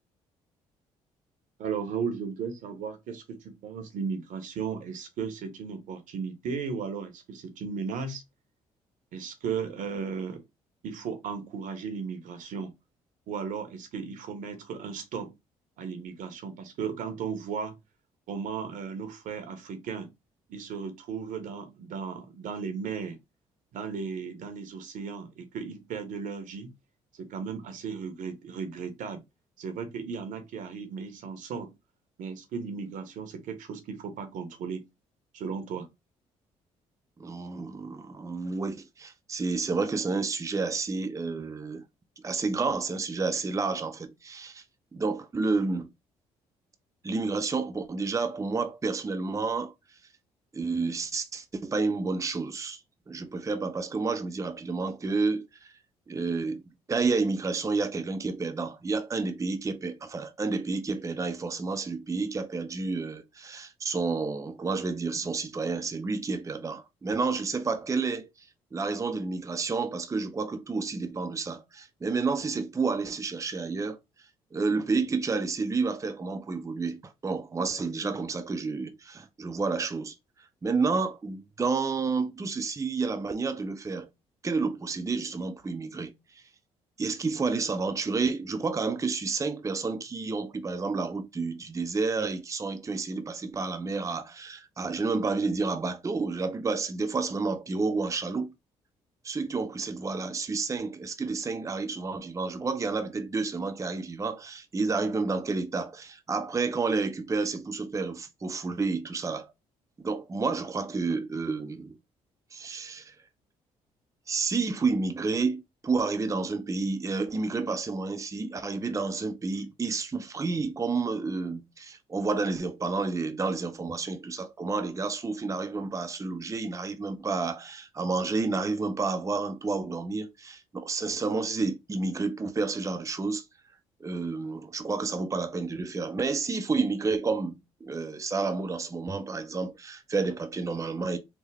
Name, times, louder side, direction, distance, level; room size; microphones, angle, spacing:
voice 1, 1.6-8.2 9.1-10.4 10.8-12.7 13.3-15.3 15.8-17.8 18.3-20.1 20.5-23.2 23.7-26.7 27.1-29.2 29.6-31.7 32.2-34.8 35.3-35.9, right 6 dB, 70° right, 1.0 m, -35 dB
voice 2, 37.2-41.8 42.2-44.6 44.9-45.9 47.0-50.0 50.5-52.8 53.1-55.7 56.1-68.5 68.7-74.0 74.5-80.1 80.6-84.1 84.4-86.4 87.0-98.5 99.2-109.5 110.0-112.0 112.5-113.2 114.3-133.4 134.0-141.2, right 4 dB, 20° right, 0.6 m, -30 dB
3.5 x 2.1 x 3.4 m
supercardioid pair, 60°, 14 cm